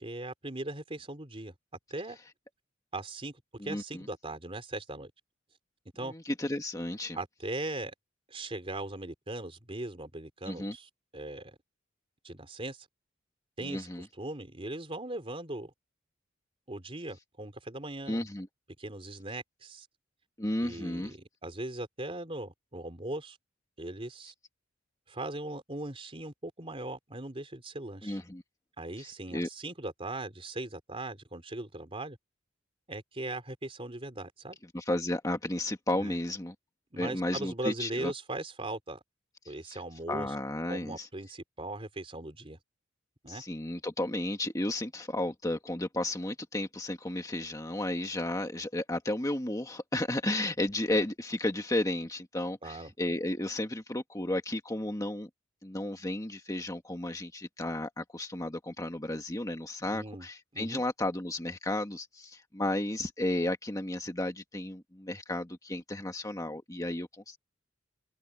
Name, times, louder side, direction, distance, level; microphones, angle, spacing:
voice 1, 0.0-1.5 1.9-2.2 2.9-5.1 6.0-6.1 7.1-7.9 8.3-11.6 12.2-12.9 13.6-15.7 16.7-18.2 18.8-19.9 20.6-23.4 23.8-24.3 25.1-28.2 28.8-32.2 32.9-34.6 36.0-36.2 36.9-39.0 39.5-40.3 40.7-42.6 43.2-43.4 52.6-52.9 59.9-60.3 60.5-60.8, right 2 dB, 30° right, 3.6 m, -39 dB
voice 2, 3.6-4.1 6.0-7.2 10.5-10.8 13.6-14.1 18.1-18.5 20.4-21.1 28.0-28.4 29.0-29.5 34.7-36.5 37.0-38.1 39.5-39.8 40.1-41.1 43.3-55.3 55.6-67.4, left 1 dB, 20° left, 1.7 m, -33 dB
head